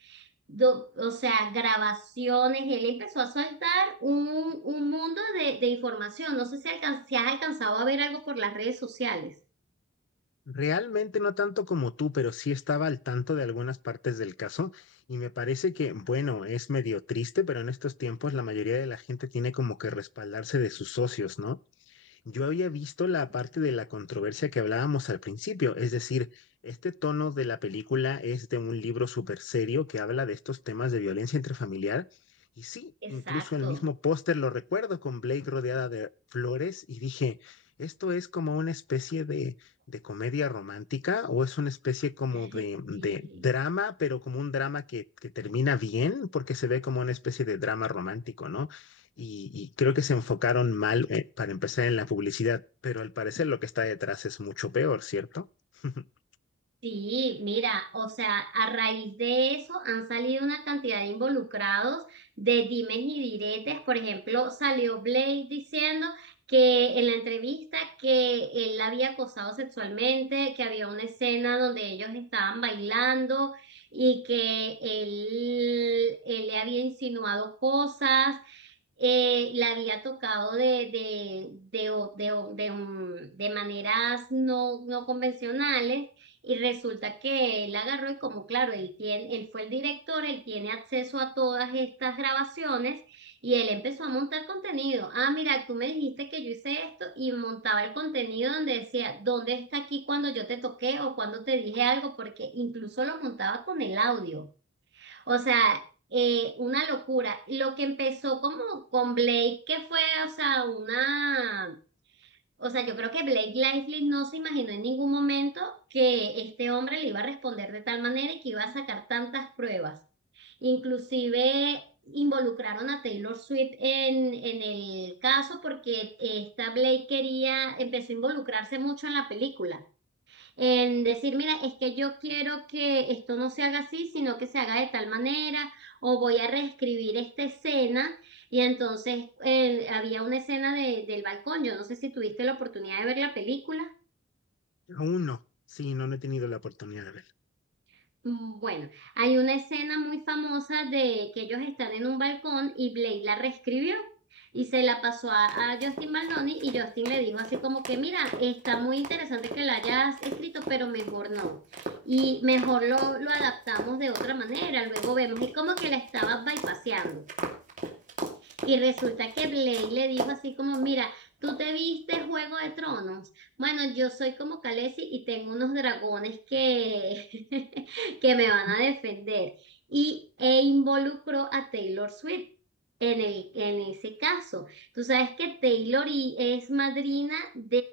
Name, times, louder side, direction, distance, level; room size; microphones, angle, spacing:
voice 1, 0.0-9.3 33.0-33.8 42.5-42.6 42.9-43.2 56.8-78.7 79.0-104.5 105.0-105.8 106.1-111.8 112.6-120.0 120.4-129.8 130.3-143.9 148.2-154.0 154.3-167.2 168.6-173.2 173.6-179.5 179.9-182.5 183.0-187.8, right 3 dB, 60° right, 1.6 m, -28 dB
voice 2, 10.5-14.8 15.1-21.6 22.3-26.3 26.6-32.0 32.6-39.5 39.9-48.9 49.2-55.5 55.8-56.0 144.9-145.4 145.7-147.2, left 5 dB, 70° left, 0.5 m, -30 dB
sound 1, 155.5-170.4 170.7-170.9 171.4-171.7 172.1-172.4, right 2 dB, 40° right, 2.6 m, -36 dB
15.5 x 10.5 x 3.1 m
head